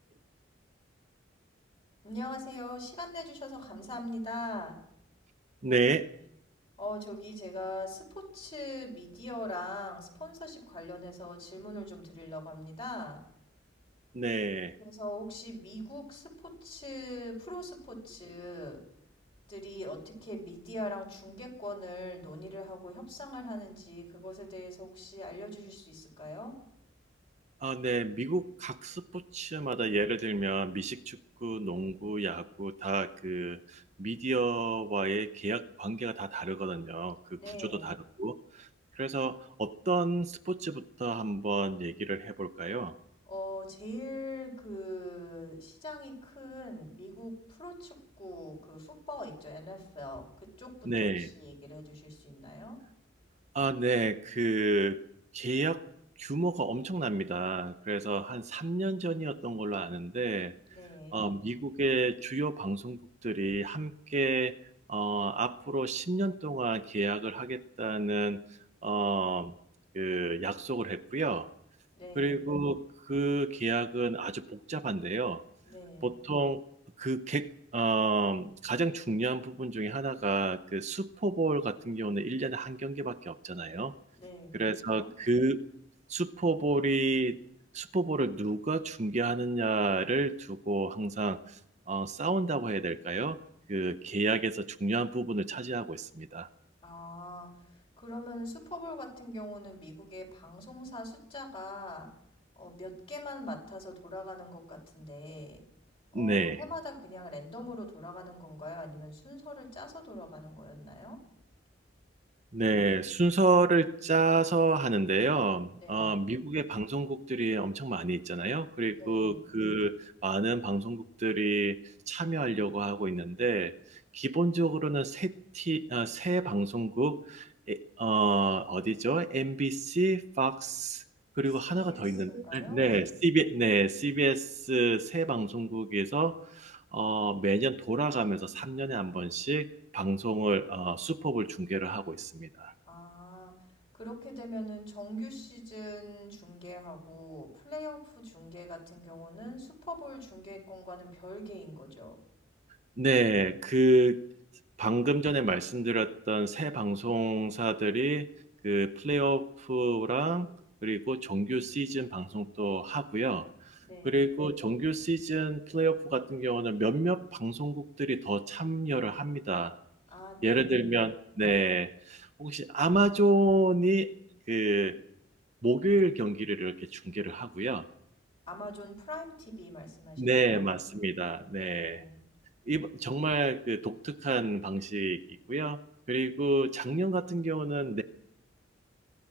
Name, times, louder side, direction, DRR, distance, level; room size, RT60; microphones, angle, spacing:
voice 1, 2.0-4.8 6.8-13.2 14.8-18.8 19.5-26.5 37.4-37.9 43.3-52.8 60.7-61.2 72.0-72.4 75.6-76.1 84.2-85.1 96.8-97.7 98.0-102.1 102.5-105.6 106.1-111.2 115.8-116.2 119.0-119.4 131.8-132.9 142.9-143.5 143.9-152.2 163.8-164.2 170.1-170.9 178.5-180.6 181.5-182.2, left 1 dB, 30° left, 1 dB, 5.8 m, -42 dB
voice 2, 5.6-6.1 14.1-14.7 27.6-38.7 39.0-43.0 50.8-51.3 53.5-55.0 55.3-55.9 56.2-60.5 61.1-64.6 64.9-68.4 68.8-69.5 69.9-71.5 72.2-75.4 76.0-76.6 77.0-83.9 84.5-85.7 86.1-87.4 87.7-91.5 91.9-93.4 93.7-96.5 106.1-106.6 112.5-121.8 122.1-131.0 131.4-139.7 139.9-142.7 153.0-154.2 154.8-158.3 158.6-160.5 160.8-163.5 164.0-169.8 170.4-174.1 174.5-175.0 175.6-177.9 180.2-182.0 182.7-185.2 185.5-185.8 186.1-188.0, right 2 dB, 40° right, 12 dB, 0.8 m, -30 dB
25.0 x 16.5 x 6.3 m, 0.72 s
head